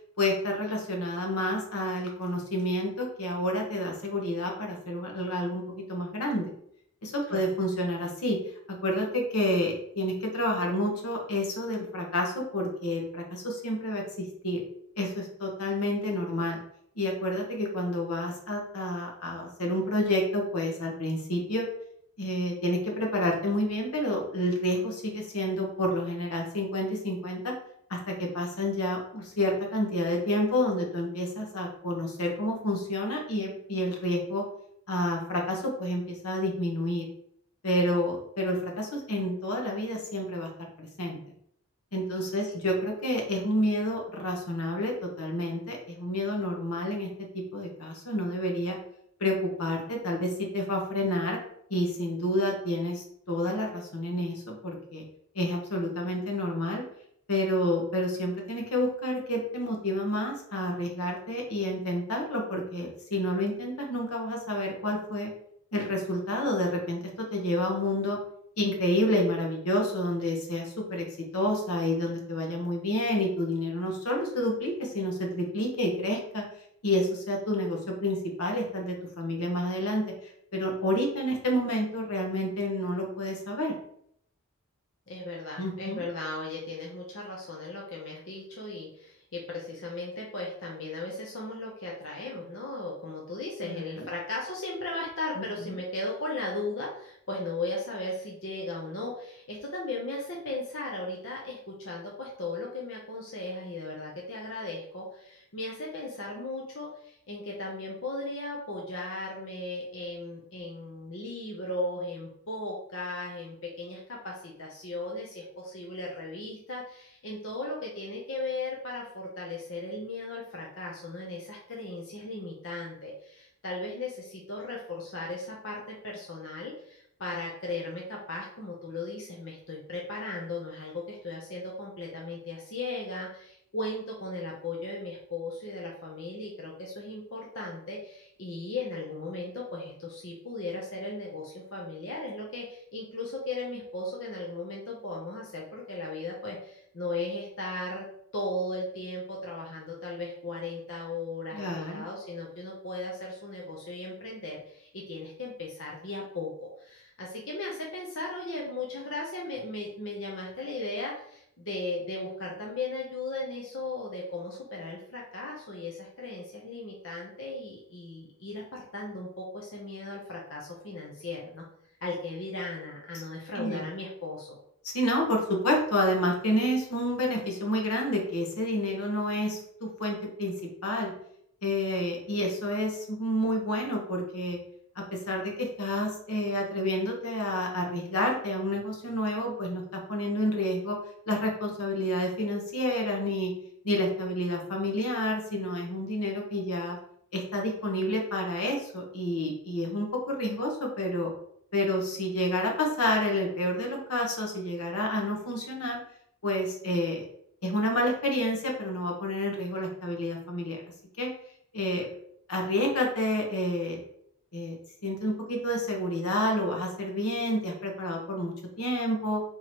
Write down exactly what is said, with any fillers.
puede estar relacionada más al conocimiento que ahora te da seguridad para hacer un- algo algo un poquito más grande. Eso puede claro. funcionar así. Acuérdate que tienes que trabajar mucho eso del fracaso porque el fracaso siempre va a existir. Eso es totalmente normal. Y acuérdate que cuando vas a, a- a hacer un proyecto, pues al principio eh, tienes que prepararte muy bien, pero el riesgo sigue siendo por lo general cincuenta y cincuenta hasta que pasan ya u- cierta cantidad de tiempo donde tú empiezas a conocer cómo funciona y, el- y el riesgo a fracaso pues empieza a disminuir. Pero, pero el fracaso en toda la vida siempre va a estar presente. Entonces, yo creo que es un miedo razonable totalmente, es un miedo normal en este tipo de casos, no debería preocuparte, tal vez sí te va a frenar y sin duda tienes toda la razón en eso porque es absolutamente normal, pero, pero siempre tienes que buscar qué te motiva más a arriesgarte y a intentarlo, porque si no lo intentas nunca vas a saber cuál fue el resultado. De repente esto te lleva a un mundo increíble y maravilloso, donde seas súper exitosa y donde te vaya muy bien y tu dinero no solo se duplique, sino se triplique y crezca y eso sea tu negocio principal y hasta el de tu familia más adelante. Pero ahorita en este momento realmente no lo puedes saber. Es verdad, es Ujú. verdad. Oye, tienes mucha razón en lo que me has dicho y, y precisamente pues también a veces somos lo que atraemos, ¿no? Como tú dices, el Claro. fracaso siempre va a estar, pero si Ujú. me quedo con la duda, pues no voy a saber si llega o no. Esto también me hace pensar ahorita escuchando pues todo lo que me aconsejas y de verdad que te agradezco, me hace pensar mucho en que también podría apoyarme en, en libros, en pocas, en pequeñas capacitaciones, si es posible, revistas, en todo lo que tiene que ver para fortalecer el miedo al fracaso, ¿no? En esas creencias limitantes. Tal vez necesito reforzar esa parte personal para creerme capaz, como tú lo dices, me estoy preparando, no es algo que estoy haciendo completamente a ciega, cuento con el apoyo de mi esposo y de la familia y creo que eso es importante y en algún momento pues esto sí pudiera ser el negocio familiar, es lo que incluso quiere mi esposo que en algún momento podamos hacer porque la vida pues no es estar todo el tiempo trabajando tal vez cuarenta horas Claro. obligado, sino que uno puede hacer su negocio y emprender y tienes que empezar de a poco. Así que me hace pensar, oye, muchas gracias, me, me, me llamaste la idea de, de buscar también ayuda en eso de cómo superar el fracaso y esas creencias limitantes y, y ir apartando un poco ese miedo al fracaso financiero, ¿no? Al que dirán, a, a no defraudar Sí. a mi esposo. Sí, no, por supuesto. Además, tienes un beneficio muy grande, que ese dinero no es tu fuente principal. Eh, y eso es muy bueno porque a pesar de que estás eh, atreviéndote a arriesgarte a un negocio nuevo, pues no estás poniendo en riesgo las responsabilidades financieras ni, ni la estabilidad familiar, sino es un dinero que ya está disponible para eso. Y, y es un poco riesgoso, pero pero si llegara a pasar, en el peor de los casos, si llegara a no funcionar, pues, eh, es una mala experiencia, pero no va a poner en riesgo la estabilidad familiar. Así que, eh, arriésgate, eh, eh, siente un poquito de seguridad, lo vas a hacer bien, te has preparado por mucho tiempo.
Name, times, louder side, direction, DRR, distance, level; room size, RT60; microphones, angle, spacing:
voice 1, 0.2-6.5 7.0-8.4 8.8-14.6 15.0-16.6 17.0-21.7 22.2-27.5 27.9-34.4 34.9-37.1 37.6-40.5 40.8-41.2 41.9-47.1 47.5-48.8 49.2-51.4 51.7-55.0 55.3-56.8 57.3-65.3 65.7-67.0 67.3-68.2 68.6-71.1 71.3-76.4 76.8-80.0 80.5-83.7 85.6-86.1 93.6-94.1 95.4-95.5 151.5-152.0 173.5-173.8 174.8-180.5 180.8-181.1 181.6-184.6 185.0-189.8 190.1-191.0 191.3-193.5 193.8-197.0 197.3-201.3 201.7-206.0 206.4-207.2 207.6-210.8 211.2-211.3 211.7-212.1 212.5-214.0 214.5-214.8 215.0-219.4, left 1 dB, 85° left, 1 dB, 1.1 m, -29 dB
voice 2, 85.1-148.0 148.3-171.6 172.0-174.6, left 2 dB, 60° left, -2 dB, 0.7 m, -37 dB
3.7 x 3.0 x 4.4 m, 0.69 s
head